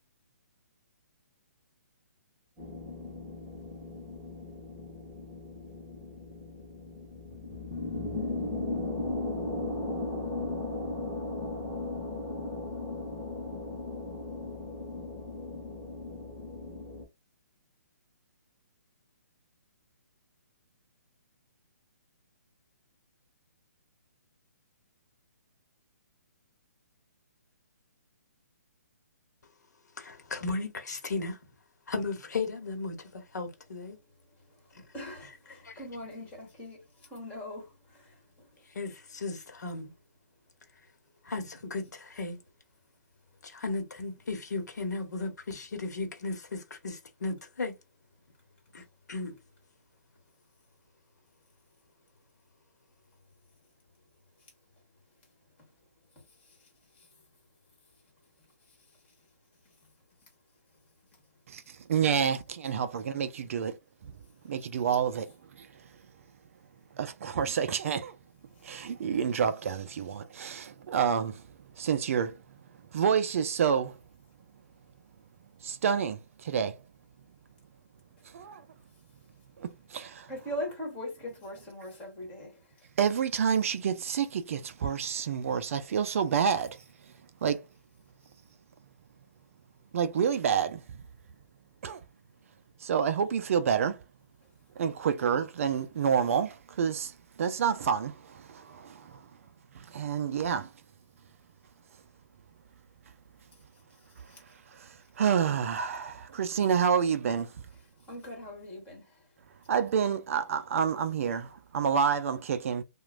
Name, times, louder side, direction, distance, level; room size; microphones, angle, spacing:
sound 1, 2.6-17.0, left 2 dB, 10° right, 1.2 m, -37 dB
voice 1, 30.0-31.4 31.9-34.0 35.6-35.8 38.7-39.9 41.2-42.4 43.4-47.8 48.7-49.4, left 3 dB, 75° left, 0.9 m, -35 dB
voice 2, 34.9-38.1 80.3-82.5 104.3-104.4 108.1-109.0, left 1 dB, 15° left, 1.6 m, -40 dB
voice 3, 61.5-63.8 64.0-64.1 64.4-65.7 67.0-68.1 68.6-71.4 71.8-72.4 72.9-74.0 75.6-76.8 78.2-78.6 79.6-80.3 83.0-86.8 87.4-87.6 89.9-90.8 91.8-92.0 92.8-94.0 94.8-99.3 99.7-100.7 104.7-107.5 109.7-112.8, right 7 dB, 50° right, 0.3 m, -29 dB
2.9 x 2.1 x 2.4 m
hypercardioid pair, 150°, 9 cm